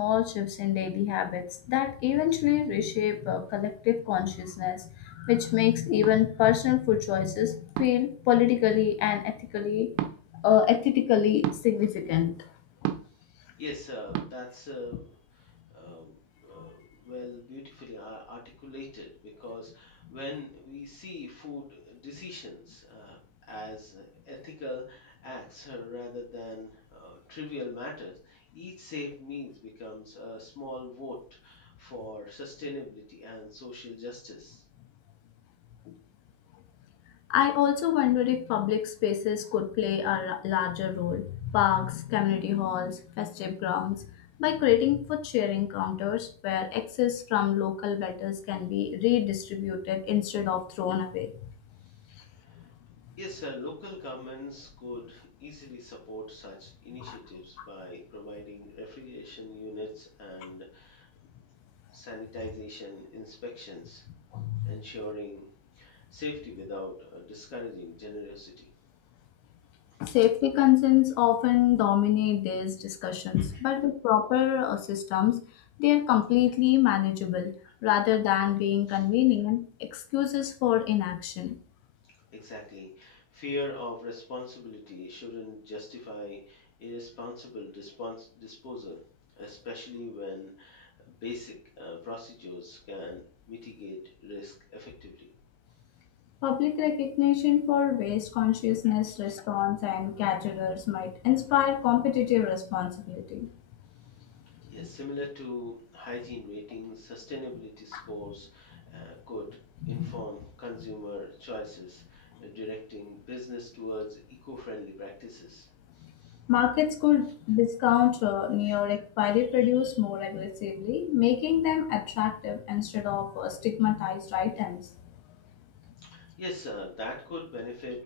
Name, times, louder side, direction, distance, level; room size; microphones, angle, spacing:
voice 1, 0.0-9.9 10.3-12.3 16.6-16.7 37.3-44.0 44.4-51.3 57.1-57.2 64.3-64.7 70.0-75.4 75.8-77.5 77.8-81.6 96.4-103.5 104.8-104.9 107.9-108.0 108.9-109.1 109.9-110.1 116.5-124.8, left 12 dB, 90° left, 3.0 m, -26 dB
sound 1, 6.0-6.2 7.8-8.1 9.9-10.2 11.4-11.6 12.8-13.2 14.1-14.3, right 13 dB, 85° right, 3.1 m, -30 dB
voice 2, 13.6-16.2 16.4-23.2 23.5-34.6 51.8-52.0 52.4-52.7 53.2-61.1 61.9-64.0 64.6-65.4 65.7-68.7 73.5-73.6 77.6-77.7 78.9-79.0 82.3-89.0 89.4-93.2 93.5-95.3 104.7-109.6 109.9-115.7 115.9-116.4 118.6-118.8 126.0-128.0, left 2 dB, 60° left, 1.5 m, -41 dB
5.6 x 5.4 x 4.7 m
omnidirectional pair, 5.4 m